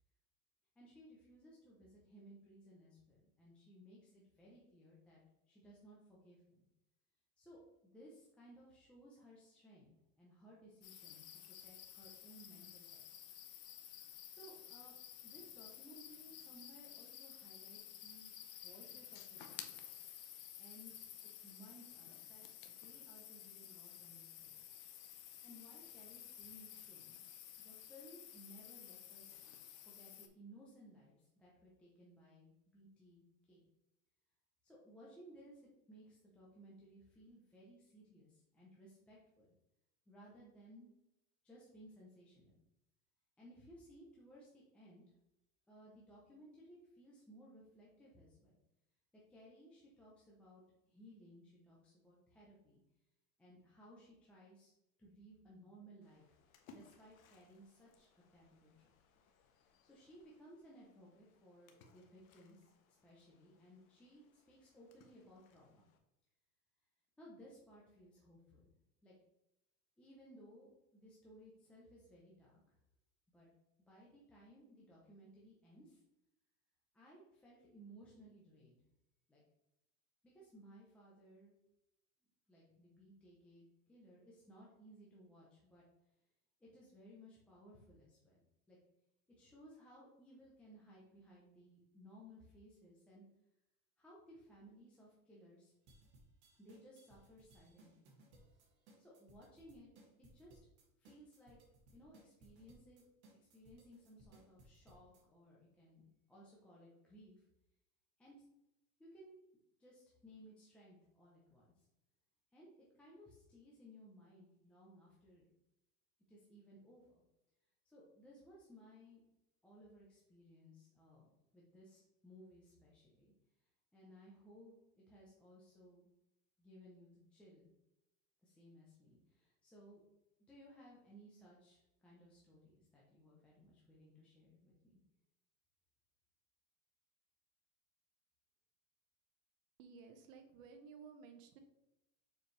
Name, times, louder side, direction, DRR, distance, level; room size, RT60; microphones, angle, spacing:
voice 1, 0.8-5.2 5.5-6.6 7.4-9.9 10.2-13.1 14.3-15.0 15.2-20.0 20.6-20.9 21.3-22.4 22.8-24.7 25.4-27.2 27.6-29.4 29.8-33.7 34.6-39.5 40.1-40.9 41.4-42.6 43.4-45.0 45.7-48.6 49.3-52.8 53.4-54.7 55.0-56.4 56.7-58.9 59.8-62.7 63.0-65.9 67.2-68.7 69.0-69.1 70.0-72.8 73.3-73.5 73.9-76.0 76.9-78.8 79.3-79.4 80.2-81.6 82.5-85.8 86.6-88.8 89.4-93.2 94.0-95.7 96.6-98.0 99.0-99.9 100.2-100.6 101.0-101.6 101.9-103.0 103.5-107.5 108.2-108.5 109.0-109.4 109.8-111.9 112.5-115.5 116.3-117.2 117.8-119.2 119.6-123.3 123.9-126.1 126.6-127.7 128.4-130.0 130.5-135.0, equal, 5° left, -6 dB, 0.5 m, -60 dB
country crickets, 10.8-30.3, left 11 dB, 40° left, 0.7 m, -53 dB
Splash splatter, 56.0-66.0, left 4 dB, 80° left, 1.2 m, -68 dB
sound 1, 95.9-105.2, right 1 dB, 50° right, 2.0 m, -65 dB
voice 2, 139.8-141.6, right 6 dB, 70° right, 5 dB, 1.1 m, -56 dB
6.7 x 4.5 x 3.1 m, 0.90 s
supercardioid pair, 170°, 41 cm